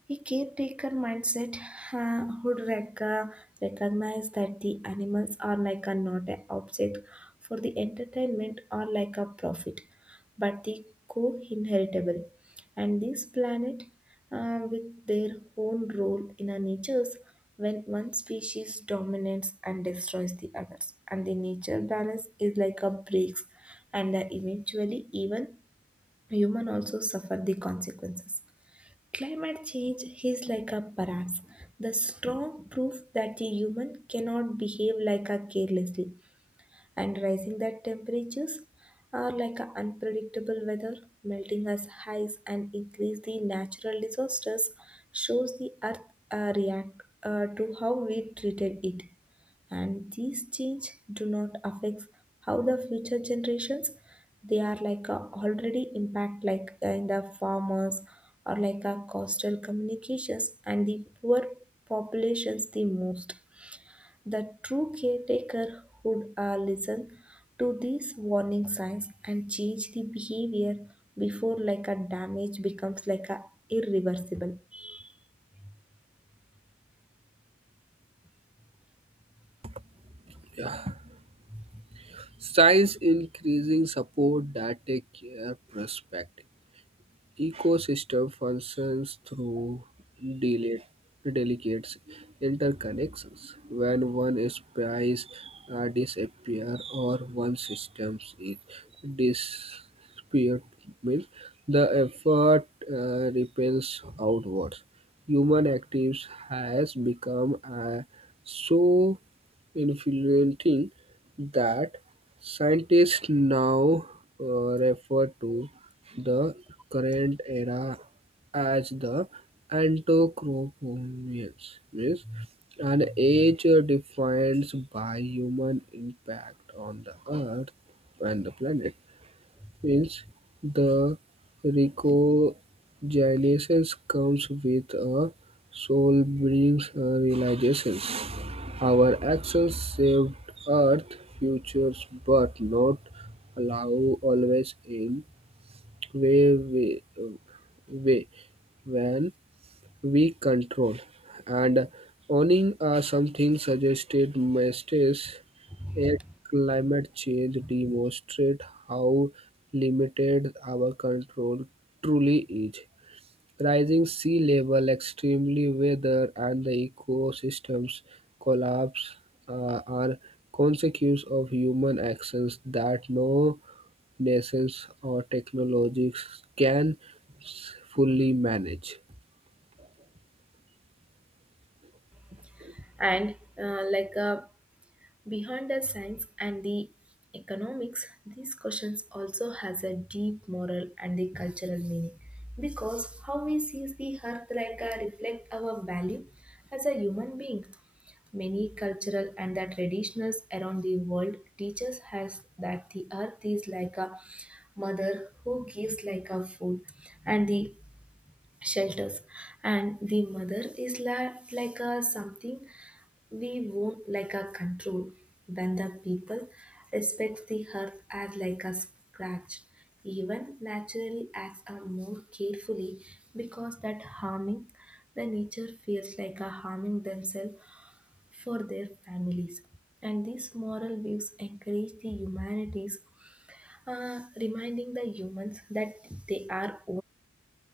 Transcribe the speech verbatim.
A caretaker mindset uh, would rec- uh, recognize that the animals are like a not an object for the entertainment or like a profit, but the co-inheritable. And this planet, uh, with their own role in our natures, when one species dominates and destroys the others, and the nature balance is like a breaks, and uh, eventually even human also suffer the consequences. Climate change is like a perhaps the strong proof that the human cannot behave like a carelessly, and rising that temperatures are like a unpredictable weather, melting as ice and increase the natural disasters shows the earth uh, react uh, to how we treated it. And these change do not affect how the future generations they are like a already impact like uh, in the farmers or like a coastal communications and the poor populations the most. The true caretaker would uh, listen to these warning signs and change the behavior before like a damage becomes like a irreversible. Yeah. Science increasing support that take care perspective. Ecosystem functions through delicate, delicate interconnections. When one species uh, disappear or one system is disappeared, means the effort uh, repels outwards. Human activities has become uh, so influential that scientists now uh, refer to the current era as the Anthropocene, means an age defined by human impact on the Earth and the planet. Means the recognition comes with a soul brings a realization. Our actions saved Earth futures but not allow always in way, way, way when we control and owning uh, something suggested mistakes a climate change demonstrate how limited our control truly is. Rising sea level, extremely weather, and the ecosystems collapse uh, are consequences of human actions that no nations or technologies can fully manage. And uh, like a Beyond the science and the economics, these questions also has a deep moral and the cultural meaning because how we see the earth like a reflect our value as a human being. Many cultural and the traditionals around the world teaches us that the earth is like a mother who gives like a food and the shelters, and the mother is la- like a something we won't like a control. When the people respect the earth as like a scratch, even naturally acts are more carefully because that harming the nature feels like a harming themselves for their families. And these moral views encourage the humanities, uh, reminding the humans that they are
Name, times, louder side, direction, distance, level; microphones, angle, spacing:
voice 1, 0.1-12.3 12.8-13.9 14.3-17.2 17.6-25.6 26.3-28.2 28.8-36.2 36.7-38.6 39.1-49.1 49.7-52.1 52.4-58.2 58.5-61.6 61.9-75.1 81.5-81.8 122.3-122.5 155.8-156.0 157.6-157.7 182.6-184.5 185.3-186.9 187.3-192.2 192.6-197.8 198.3-207.8 208.6-213.0 213.3-215.2 215.5-218.9 219.1-219.6 220.0-227.9 228.3-229.6 230.0-237.0, equal, 5° right, 7.3 m, -32 dB
voice 2, 80.6-81.0 82.1-86.2 87.4-89.8 90.2-90.8 91.2-99.8 100.3-100.6 101.0-104.8 105.3-108.0 108.5-109.2 109.7-110.9 111.4-111.9 112.4-114.1 114.4-115.7 116.1-116.6 116.9-118.0 118.5-119.4 119.7-122.4 122.8-127.7 128.2-128.9 129.8-130.2 130.6-131.2 131.6-132.5 133.0-135.3 135.7-143.3 143.6-145.2 146.1-147.4 147.9-148.2 148.9-149.3 150.0-155.4 156.0-156.2 156.5-159.3 159.7-161.7 162.0-162.8 163.6-168.0 168.4-169.1 169.5-170.2 170.5-173.6 174.2-177.1 177.4-179.0 182.6-182.7, right 1 dB, 30° right, 7.8 m, -26 dB
head